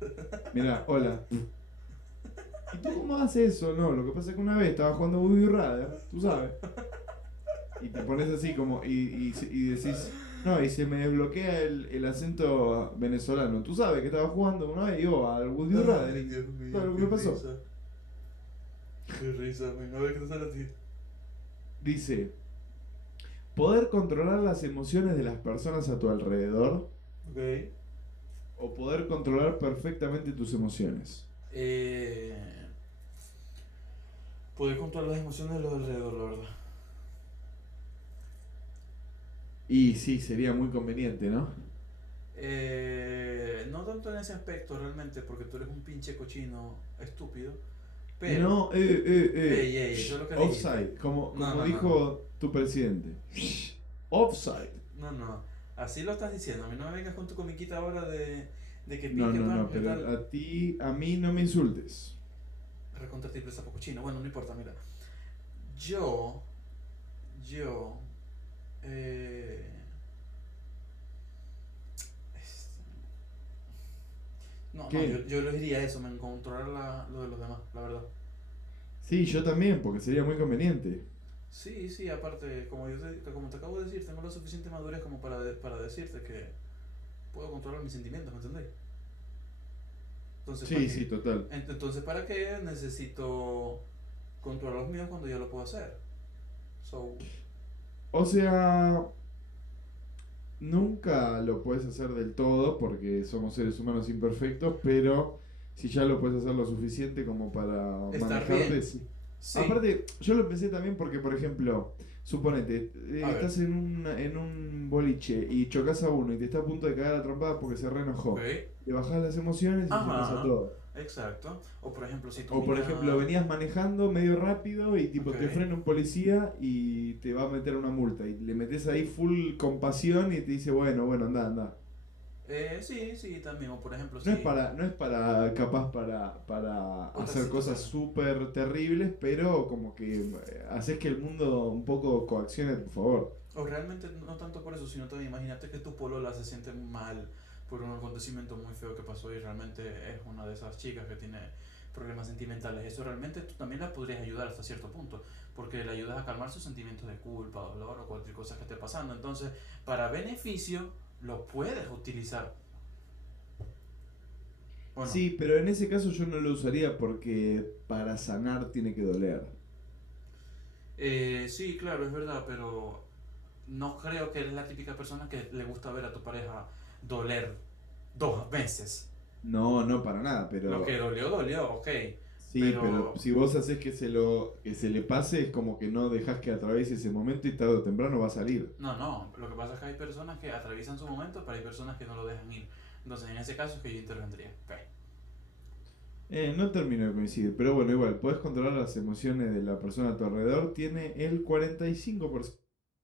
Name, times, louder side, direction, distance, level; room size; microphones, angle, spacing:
voice 1, 0.5-1.4 2.7-6.5 7.8-10.1 10.4-16.3 16.7-17.4 19.1-19.2 21.8-22.3 23.6-26.8 28.6-31.2 39.7-41.7 48.3-49.6 49.9-53.7 54.1-54.7 59.1-62.1 74.9-75.1 79.1-81.0 90.6-91.4 97.2-97.3 98.1-99.0 100.6-105.3 105.8-108.8 109.5-109.9 110.2-111.9 112.3-118.4 118.9-120.7 122.5-131.7 134.2-143.3 165.1-167.6 167.9-169.5 179.4-180.9 182.5-188.7 196.3-202.5, left 1 dB, 40° left, 1.2 m, -29 dB
voice 2, 7.9-8.8 9.3-9.4 9.7-10.6 15.7-17.5 19.2-20.7 27.2-27.7 31.5-32.7 34.6-36.5 42.3-46.7 47.2-47.5 48.2-48.5 49.5-50.8 51.3-52.0 54.9-55.4 55.8-58.4 58.9-60.1 63.1-64.7 65.8-66.4 67.3-68.0 68.8-69.7 72.4-72.6 74.7-78.0 81.5-86.5 87.3-88.6 90.5-91.0 91.5-93.8 94.4-95.9 96.9-97.2 108.1-108.8 109.4-109.7 113.2-113.5 118.3-118.6 119.9-120.5 120.9-121.6 121.8-123.2 125.3-125.6 132.5-134.5 137.1-137.9 143.5-147.2 147.7-151.5 152.0-155.1 155.6-158.5 158.8-159.5 159.9-160.9 161.2-162.4 165.0-165.2 171.0-173.0 173.7-176.6 177.0-177.5 178.1-179.0 180.7-182.1 182.6-183.1 188.8-192.6 193.0-194.8, right 1 dB, 15° right, 3.2 m, -37 dB
11.0 x 5.9 x 3.2 m
head